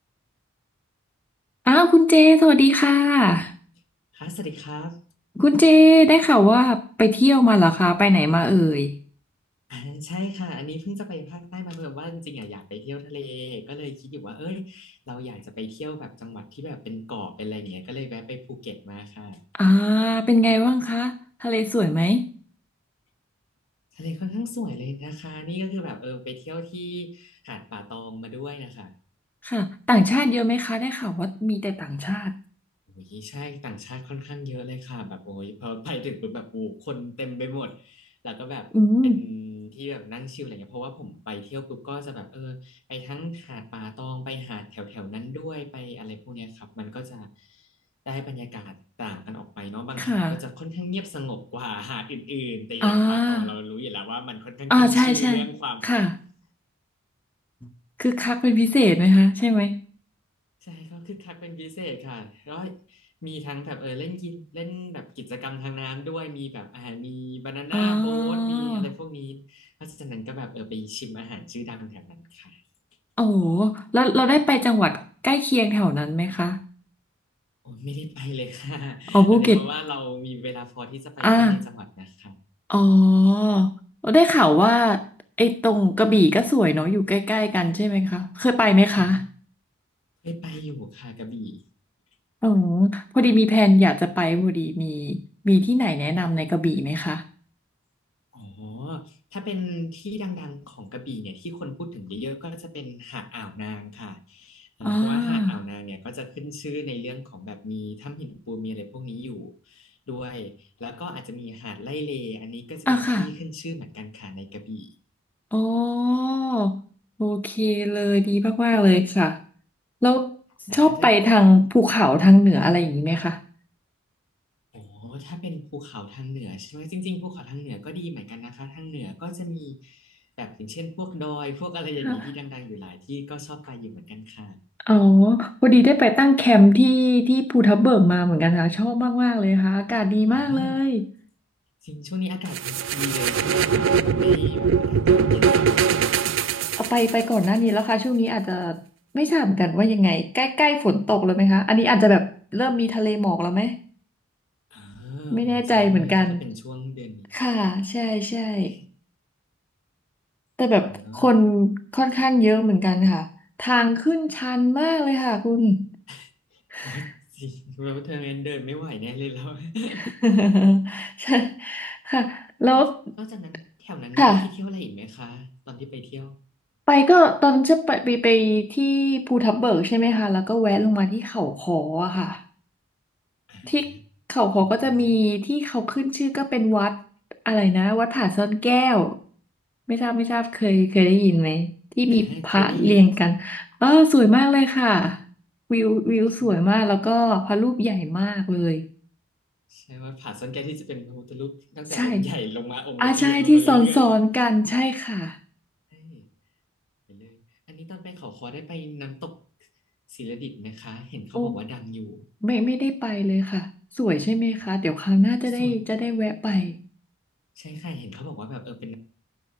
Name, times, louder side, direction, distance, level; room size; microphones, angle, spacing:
voice 1, 1.7-3.5 5.4-8.9 19.6-22.3 29.4-32.4 38.7-39.2 49.9-50.4 52.8-53.5 54.7-55.5 55.8-56.1 58.0-59.8 67.7-68.9 73.2-76.6 79.1-79.6 81.2-81.6 82.7-83.8 84.0-85.1 85.4-89.2 92.4-97.3 104.8-105.6 112.9-113.3 115.5-116.8 117.2-119.4 120.0-120.4 120.7-123.4 132.0-132.2 134.9-141.0 146.8-148.8 149.1-153.8 155.3-156.5 157.3-158.8 160.6-163.3 163.6-165.9 166.7-167.0 170.2-172.9 174.2-174.5 176.9-182.4 183.6-183.9 184.3-187.0 187.5-189.2 189.9-195.2 195.7-198.9 201.9-202.3 203.0-205.4 211.3-211.6 212.4-213.7 214.0-216.8, left 1 dB, 10° left, 0.6 m, -19 dB
voice 2, 4.1-5.0 9.7-19.4 23.9-28.9 32.9-38.7 39.0-47.7 48.1-55.9 60.6-72.6 77.6-82.4 88.9-89.2 90.2-91.6 98.3-114.9 120.7-121.1 124.7-134.6 140.3-140.8 141.8-146.4 154.7-157.3 158.6-158.9 160.9-161.4 166.1-170.0 172.7-172.8 173.2-176.4 183.5-184.0 184.6-185.2 192.1-193.0 196.4-196.5 199.7-204.1 205.9-206.3 207.1-207.4 207.7-209.4 210.1-212.2 215.5-215.8 217.6-218.9, left 2 dB, 80° left, 1.1 m, -35 dB
sound 1, 142.5-147.5, right 6 dB, 65° right, 0.4 m, -21 dB
11.5 x 5.5 x 6.4 m
head